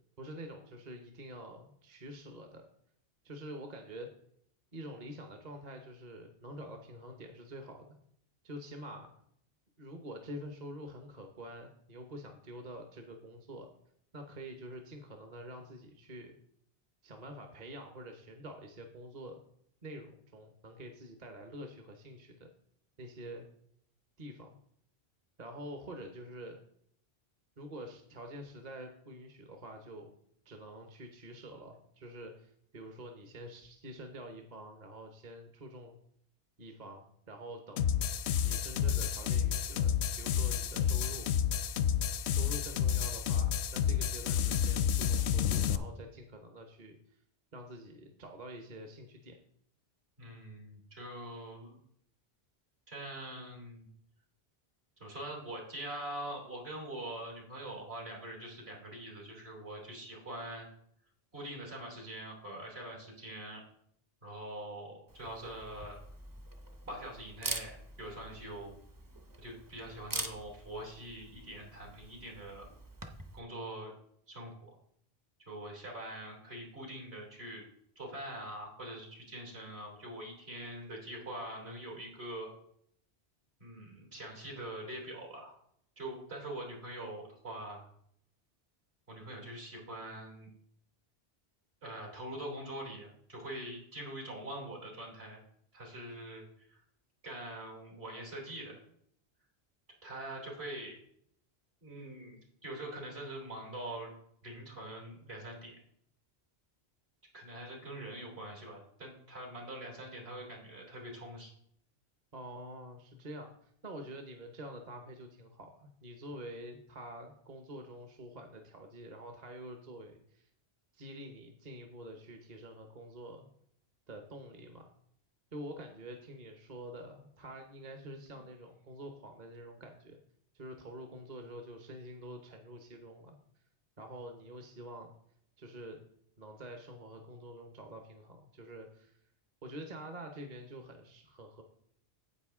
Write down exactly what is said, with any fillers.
不是那种就是一定要取舍的，就是我感觉一种理想的状态就是能找到平衡点是最好的，就起码如果这份收入很可观，你又不想丢掉这个工作，那可以就是尽可能的让自己去想办法培养或者寻找一些工作内容中能给自己带来乐趣和兴趣的那些地方。然后或者就是如果是条件实在不允许的话，就只能去取舍了。就是比如说你先牺牲掉一方，然后先注重一方，然后等你真正的条件允许了，比如说你的收入，收入更重要的话，那这个阶段就先注重收入，然后再尽可能的去让自己找到一些兴趣点。嗯，就这样。怎么说呢？我家我跟我女朋友的话，两个人就是两个例子，就是我就喜欢固定的上班时间和下班时间，然后最好是八小时以内有双休，我就比较喜欢这种佛系一点、躺平一点的工作生活。就我下班可以固定的去做饭啊，或者是去健身啊，就我一天的计划能有一个。嗯，详细的列表吧。就但是我女朋友的话，我女朋友就是喜欢，呃，投入到工作里，就会进入一种忘我的状态。她是干网页设计的，她就会，嗯，有时候可能甚至忙到凌晨两三点，可能还是跟人有关系吧。但她忙到两三点，她会感觉特别充实。哦，是这样。那我觉得你们这样的搭配就挺好啊。你作为他工作中舒缓的调剂，然后他又作为激励你进一步的去提升和工作的动力嘛。就我感觉听你说的，他应该是像那种工作狂的那种感觉，就是投入工作之后就身心都沉入其中了，然后你又希望就是能在生活和工作中找到平衡，就是我觉得加拿大这边就很很合。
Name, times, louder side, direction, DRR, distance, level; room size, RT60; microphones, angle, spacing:
voice 1, 0.2-2.6 3.2-4.1 4.7-8.0 8.4-9.1 9.8-13.7 14.1-16.3 17.0-19.4 19.8-22.5 23.0-23.5 24.2-24.6 25.4-26.6 27.6-30.1 30.4-36.0 36.6-37.9 38.4-41.3 42.3-47.2 47.5-49.4 112.3-120.5 120.9-123.5 124.1-124.9 125.5-130.2 130.5-133.4 134.0-135.1 135.6-136.0 136.4-139.2 139.6-141.6, right 1 dB, 45° right, 5 dB, 1.0 m, -47 dB
sound 1, 37.8-45.8, left 8 dB, 80° left, 0.8 m, -30 dB
voice 2, 50.2-51.8 52.9-53.9 55.0-60.7 61.3-63.6 64.2-66.0 66.9-68.7 69.4-72.7 73.3-73.9 74.3-74.7 75.5-77.6 78.0-82.5 83.6-85.6 86.0-87.9 89.1-90.5 91.8-95.4 95.7-96.8 97.2-98.8 100.0-101.0 101.8-104.1 104.4-105.8 107.3-111.5, right 1 dB, 75° right, -2 dB, 3.4 m, -44 dB
Camera, 65.1-73.4, right 2 dB, 25° right, 0.6 m, -44 dB
9.7 x 7.9 x 3.6 m, 0.67 s
omnidirectional pair, 1.1 m